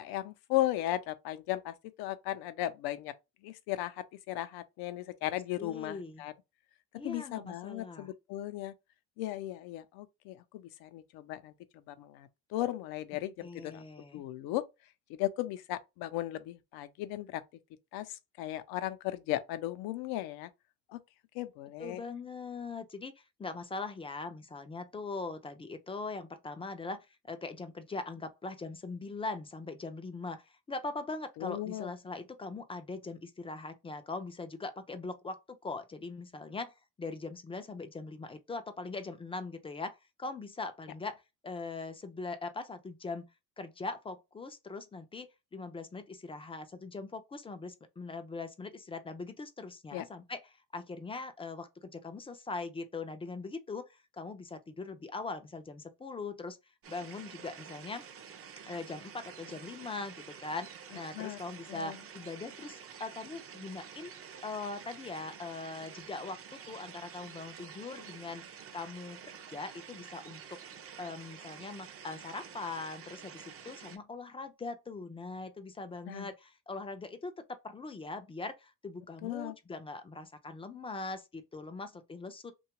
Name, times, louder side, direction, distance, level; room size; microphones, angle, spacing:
voice 1, 0.0-3.1 3.4-6.3 7.0-8.7 9.2-11.5 11.9-13.8 14.1-14.6 15.1-17.4 17.9-20.5 20.9-21.0 21.3-22.0 31.4-31.9 49.9-50.0 61.1-61.4 61.7-62.0 76.1-76.3 79.2-79.6, left 14 dB, 80° left, 0.5 m, -36 dB
voice 2, 5.6-6.2 7.0-8.1 13.4-14.2 21.8-36.7 37.0-43.3 43.6-50.4 50.7-56.6 56.9-58.1 58.6-64.1 64.4-68.5 68.7-69.2 69.5-70.6 71.0-82.5, left 3 dB, 15° left, 0.3 m, -41 dB
sound 1, 56.8-74.0, right 7 dB, 40° right, 0.5 m, -49 dB
2.7 x 2.3 x 2.9 m
cardioid pair, 105°, 37 cm